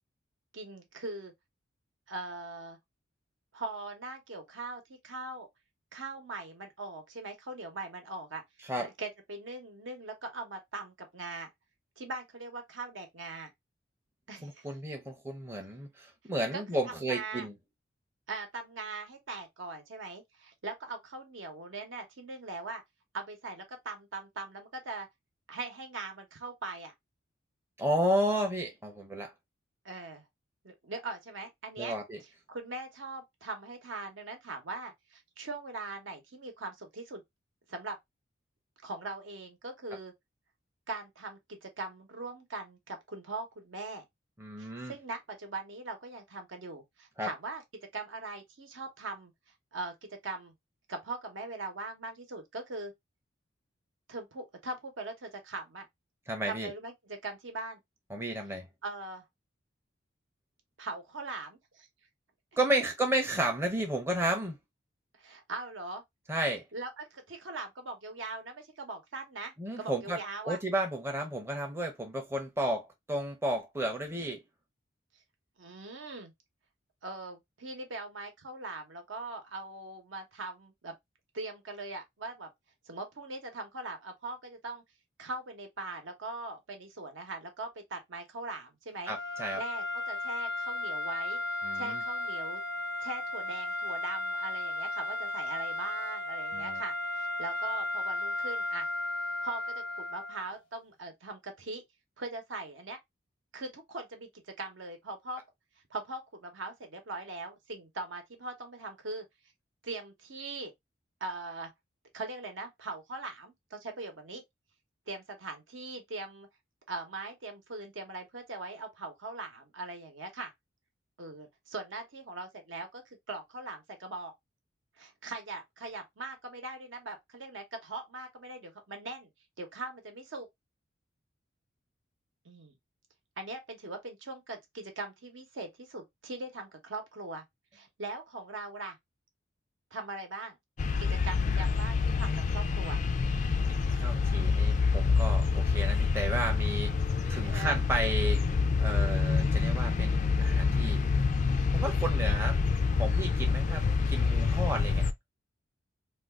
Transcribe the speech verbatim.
กิน คือ เอ่อ พอหน้าเกี่ยวข้าวที่ข้าว ข้าวใหม่มันออก ใช่ไหม ข้าวเหนียวใหม่มันออกอะ ครแับ ก แกจะไปนึ่ง นึ่งแล้วก็เอามาตำกับงา ที่บ้านเขาเรียกว่า ข้าวแดกงา คุ้น ๆ พี่ คุ้น ๆ เหมือน เหมือนก็คผือตมเคำงา ยกิน อ่า ตำงาให้แตกก่อน ใช่ไหม แล้วก็เอาข้าวเหนียวนั้นน่ะที่นึ่งแล้วอะ เอาไปใส่แล้วก็ตำ ๆ ๆ แล้วมันก็จะ ให้ ให้งามันเข้าไปอะ อ๋อ พี่ อ๋อ ผมรู้แล้ว เออ น นึกออกใช่ไหม อันเนนีึ้ยกออกพี่ คุณแม่ชอบทำให้ทาน ดังนั้นถามว่า ช่วงเวลาไหนที่มีความสุขที่สุดสำหรับ ของเราเอง ก็คคืรับ อการทำกิจกรรมร่วมกันกับคุณพ่อคุณแม่ อืซึ่ง ม ณ ปัจจุบันนี้เราก็ยังทำกันอยู่ ถครับ ามว่ากิจกรรมอะไรที่ชอบทำ เอ่อ กิจกรรมกับพ่อกับแม่เวลาว่างมากที่สุด ก็คือ เธอพู ถ้าพูดไปแล้วเธอจะขำอะ ทำทำไมพอะี่? ไรรู้ไหม กิจกรรมที่บ้าน? ของพี่ทำไร? เอ่อ เผาข้าวหลาม ก็ไม่ ก็ไม่ขำนะพี่ ผมก็ทำ อ้าวเหรอ? ใช่ แล้ว เอ๊ย คือที่ข้าวหลามกระบอกยาว ๆ นะ ไม่ใช่กระบอกสั้นนะ อืม กระบอกยผมก็ าว โอๆ ๊อย อะ ที่บ้านผมก็ทำ ผมก็ทำด้วย ผมเป็นคนปอก ตรงปอกเปลือกด้วยพี่ อืม เอ่อ พี่นี่ไปเอาไม้ข้าวหลาม แล้วก็เอามาทำแบบเตรียมกันเลยอะว่าแบบ สมมุติพรุ่งนี้จะทำข้าวหลาม อา พ่อก็จะต้องเข้าไปในป่า แล้วก็ไปในสวนน่ะค่ะ แล้วก็ไปตัดไม้ข้าวหลาม ใช่ไหม ครับ ใช่คแรมับ ก็จะแช่ข้าวเหนียวไว้ อืแช่ม ข้าวเหนียว แช่ถั่วแดง ถั่วดำ อะไรอย่างเงี้ยค่ะ ว่าจะใส่อะไรบ้าง อะไรอย่าองเงี้ยคม ่ะ แล้วก็พอวันรุ่งขึ้น อะ พ่อก็จะขูดมะพร้าวต้ม เอ่อ ทำกะทิเพื่อจะใส่อันเนี้ย คือทุกคนจะมีกิจกรรมเลย พอพ่อ พอพ่อขูดมะพร้าวเสร็จเรียบร้อยแล้ว สิ่งต่อมาที่พ่อต้องไปทำ คือเตรียมที่ เอ่อ เขาเรียกอะไรนะ เผาข้าวหลาม ต้องใช้ประโยคแบบนี้ เตรียมสถานที่ เตรียม เอ่อ ไม้ เตรียมฟืน เตรียมอะไร เพื่อจะไว้เอาเผาข้าวหลาม อะไรอย่างเงี้ยค่ะ เออ ส่วนหน้าที่ของเราเสร็จแล้ว ก็คือกรอกข้าวหลามใส่กระบอก ขยับ ขยับมากก็ไม่ได้ด้วยนะ แบบเขาเรียกอะไร กระเทาะมากก็ไม่ได้ เดี๋ยว ข มันแน่น เดี๋ยวข้าวมันจะไม่สุก อืม อันเนี้ยเป็น ถือว่าเป็นช่วงเกิด กิจกรรมที่วิเศษที่สุดที่ได้ทำกับครอบครัว แล้วของเราล่ะ ทำอะไรบ้าง กิจกรรมยามว่างที่ทำกับครอบครัว? ก็บางทีนี้ผมก็โอเคนะพี่ แต่ว่ามีถึงคขั้ันบ ไป เอ่อ จะเรียกว่าเป็นอาหารที่ ผมว่าคนเหนือ ของพี่กินไหมครับ กินงูทอด ไรเงี้ย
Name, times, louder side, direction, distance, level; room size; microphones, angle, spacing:
voice 1, 0.5-1.3 2.1-2.8 3.5-5.5 5.9-8.4 8.8-11.5 12.0-13.5 14.3-14.7 16.5-16.6 17.0-17.5 18.3-22.8 23.1-25.1 25.5-26.9 29.8-30.2 30.6-31.9 32.5-37.2 37.7-38.0 38.8-40.1 40.9-44.0 44.6-47.6 47.9-49.3 49.7-50.5 50.9-52.9 54.1-55.9 56.4-57.8 58.8-59.2 60.8-61.9 65.2-66.0 66.7-70.6 75.6-76.3 77.0-80.9 81.3-82.5 82.9-84.8 85.2-89.1 89.5-91.4 91.7-92.6 93.0-98.9 99.4-101.8 102.2-103.0 103.5-104.3 104.6-105.4 105.9-109.2 109.8-110.7 111.2-111.7 112.1-114.4 115.1-116.5 116.9-120.5 121.2-124.3 125.0-129.3 129.6-130.5 132.4-132.7 133.4-137.4 137.7-139.0 139.9-140.6 141.0-143.0 147.4-147.8, right 3 dB, 80° right, 0.9 m, -41 dB
voice 2, 14.4-17.5 27.8-29.3 31.8-32.2 44.4-44.9 47.2-47.3 56.3-56.7 58.1-58.7 62.6-64.6 66.3-66.6 69.6-70.2 70.4-74.4 89.1-89.6 91.6-92.0 96.5-96.8 143.7-148.4 148.8-151.1 151.7-152.6 153.0-155.1, right 1 dB, 15° right, 0.5 m, -32 dB
sound 1, 89.0-100.6, left 2 dB, 75° left, 0.6 m, -35 dB
sound 2, 140.8-155.1, left 4 dB, 40° left, 0.3 m, -27 dB
2.5 x 2.3 x 3.4 m
head